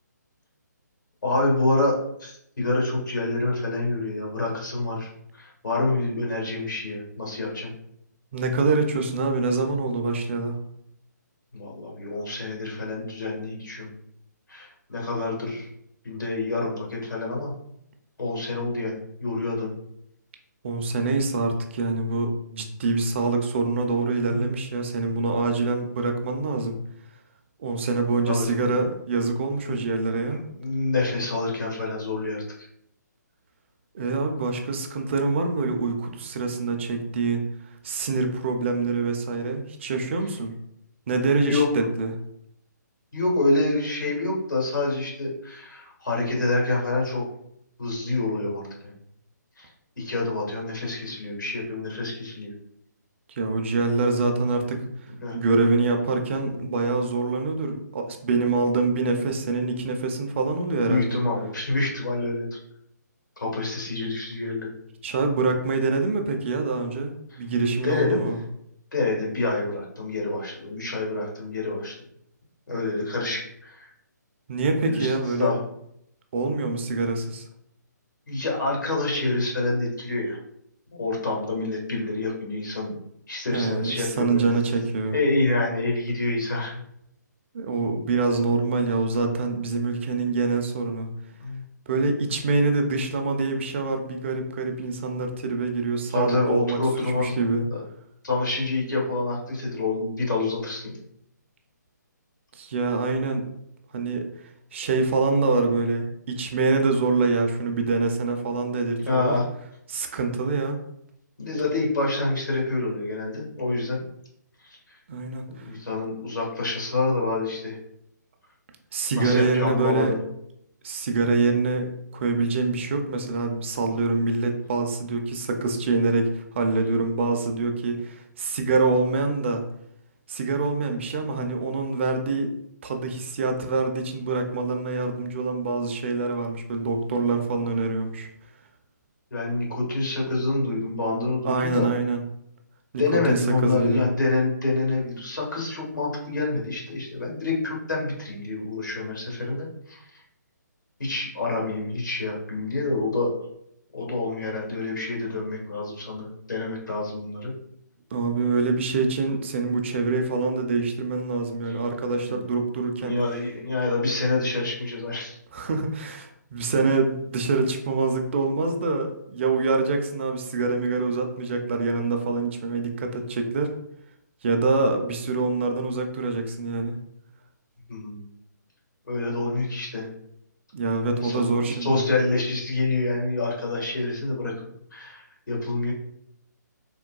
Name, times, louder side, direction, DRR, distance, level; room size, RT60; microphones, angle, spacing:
voice 1, 1.2-5.1 5.3-7.7 11.5-13.9 14.5-15.7 16.0-17.5 18.2-19.8 24.2-24.6 28.3-28.8 29.7-29.8 30.3-32.7 41.3-41.7 43.1-47.2 47.8-48.9 49.6-49.7 50.0-52.5 54.2-54.5 55.2-55.4 60.9-62.6 63.4-64.7 67.8-68.3 68.9-72.0 72.7-73.9 74.8-75.6 78.3-80.4 81.0-83.0 83.3-84.5 85.1-86.7 91.4-91.6 96.1-97.4 97.7-97.8 98.2-101.0 109.1-109.4 111.4-114.0 114.6-115.0 115.6-117.8 119.1-120.2 139.3-141.9 143.0-150.2 151.0-153.4 153.9-157.5 162.3-162.4 163.0-165.4 177.9-178.3 179.1-180.1 181.1-185.9, left 2 dB, 80° left, -2 dB, 1.3 m, -27 dB
voice 2, 8.3-10.6 20.6-26.8 27.6-30.4 33.9-37.4 37.8-40.5 41.1-42.1 53.3-54.8 55.3-61.2 65.0-68.4 74.5-75.6 76.3-77.4 83.5-85.1 87.5-91.1 91.9-97.6 102.6-103.4 103.9-104.3 104.7-109.3 109.9-110.8 115.1-115.7 118.9-120.1 120.8-129.6 130.3-132.5 132.8-138.3 141.4-142.2 142.9-143.0 143.3-144.0 158.1-163.1 165.5-173.7 174.4-177.0 180.7-182.1, right 3 dB, 40° right, 5 dB, 0.4 m, -25 dB
3.7 x 2.2 x 2.2 m, 0.75 s
figure-of-eight pair, 145°, 10 cm